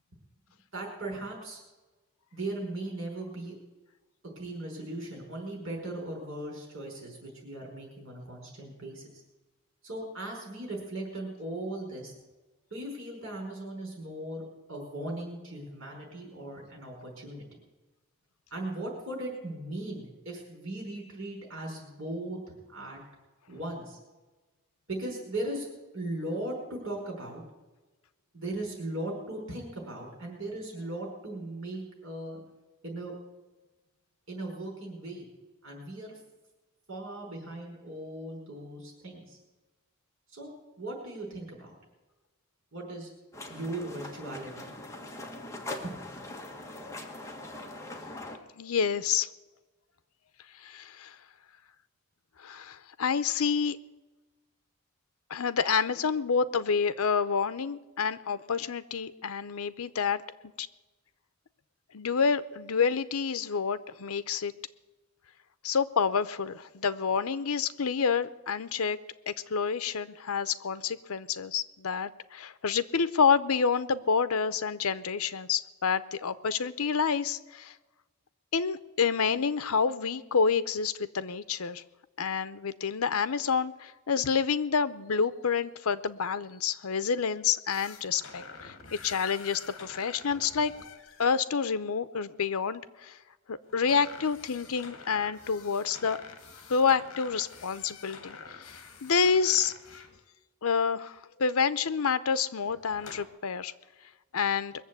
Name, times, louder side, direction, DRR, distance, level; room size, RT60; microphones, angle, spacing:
voice 1, 0.7-1.6 2.3-3.6 4.3-9.1 9.8-12.1 12.7-14.4 14.7-17.6 18.5-22.4 22.7-23.0 23.5-24.0 24.9-25.7 25.9-27.4 28.3-32.4 32.8-33.1 34.3-35.3 35.6-36.2 36.9-39.4 40.3-40.5 40.8-41.7 42.7-43.1 43.5-44.8 45.8-46.0, right 1 dB, 60° right, -1 dB, 4.9 m, -38 dB
sound 1, 43.3-48.4, left 2 dB, 15° left, 1.5 m, -41 dB
voice 2, 48.6-49.3 50.6-51.1 52.4-53.8 55.3-60.2 60.6-60.7 61.9-64.5 65.6-69.0 69.3-77.7 78.5-81.8 82.2-90.7 91.2-93.2 93.5-96.2 96.7-99.7 100.6-103.7 104.3-104.7, left 6 dB, 80° left, 14 dB, 0.7 m, -28 dB
Wooden Crank Handle with rope winding, 87.7-91.4 93.6-100.2 102.6-103.3, left 4 dB, 60° left, 1.7 m, -47 dB
21.5 x 7.4 x 8.3 m, 1.2 s
head